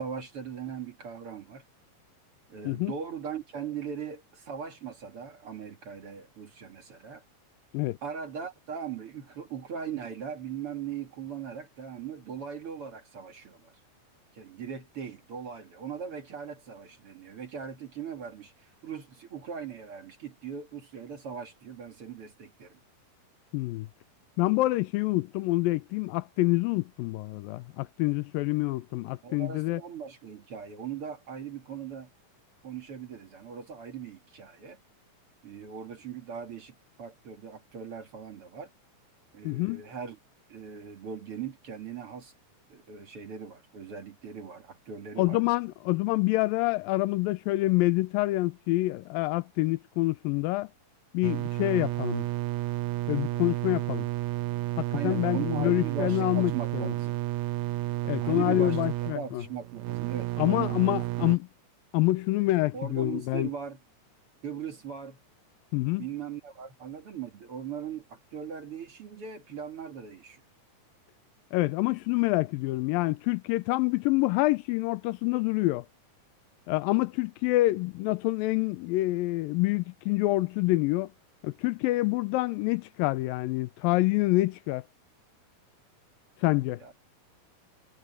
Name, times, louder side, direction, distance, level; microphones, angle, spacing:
voice 1, 0.0-1.6 2.5-7.2 8.0-13.8 14.3-22.8 29.2-32.1 32.6-34.8 35.4-38.7 39.3-40.2 40.5-42.3 42.7-45.4 54.9-57.2 58.2-58.8 59.1-61.3 62.7-63.8 64.4-65.2 66.0-70.4 86.8-86.9, right 7 dB, 45° right, 2.6 m, -39 dB
voice 2, 23.5-23.9 24.4-29.8 39.4-39.8 45.2-50.7 51.1-52.3 53.1-54.1 54.8-56.9 58.1-59.4 60.4-61.4 61.9-63.5 65.7-66.0 71.5-75.9 76.7-81.1 81.4-84.8 86.4-86.8, left 19 dB, 90° left, 2.4 m, -27 dB
sound 1, 51.2-61.4, right 17 dB, 85° right, 1.7 m, -31 dB
omnidirectional pair, 4.1 m